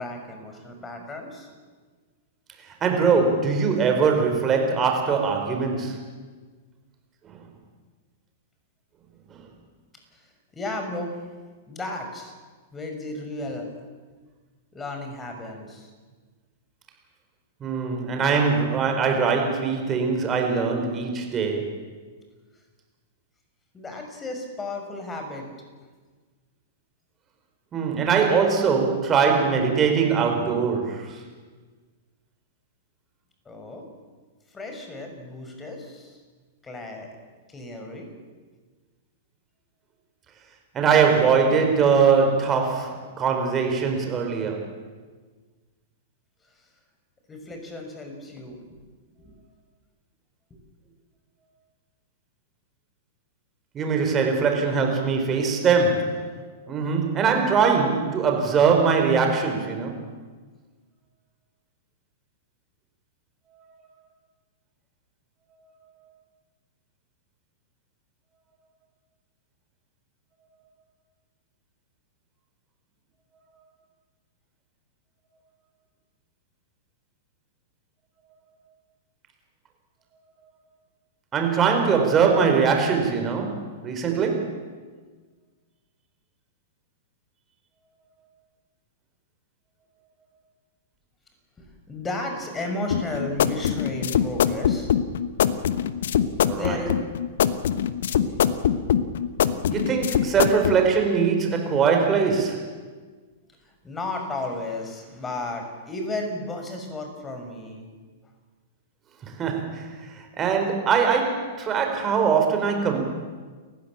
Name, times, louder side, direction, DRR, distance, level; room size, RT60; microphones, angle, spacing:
voice 1, 0.0-1.5 10.1-11.2 11.7-12.3 12.7-13.7 14.7-15.9 23.7-25.5 33.5-33.9 34.5-36.2 36.6-37.2 37.5-38.1 47.3-48.8 49.2-49.3 91.6-94.9 96.4-97.1 98.2-98.3 103.6-107.9, left 2 dB, 15° left, 4 dB, 5.9 m, -34 dB
voice 2, 2.8-6.1 7.3-7.4 9.3-9.4 17.6-21.8 27.7-31.2 40.7-44.8 53.7-56.4 56.7-60.0 81.3-84.6 96.5-96.8 99.7-102.7 109.2-113.0, right 5 dB, 25° right, 3 dB, 5.0 m, -22 dB
sound 1, 92.9-100.8, left 9 dB, 60° left, 1.1 m, -22 dB
29.5 x 15.5 x 7.5 m, 1.4 s
figure-of-eight pair, 105°, 0 cm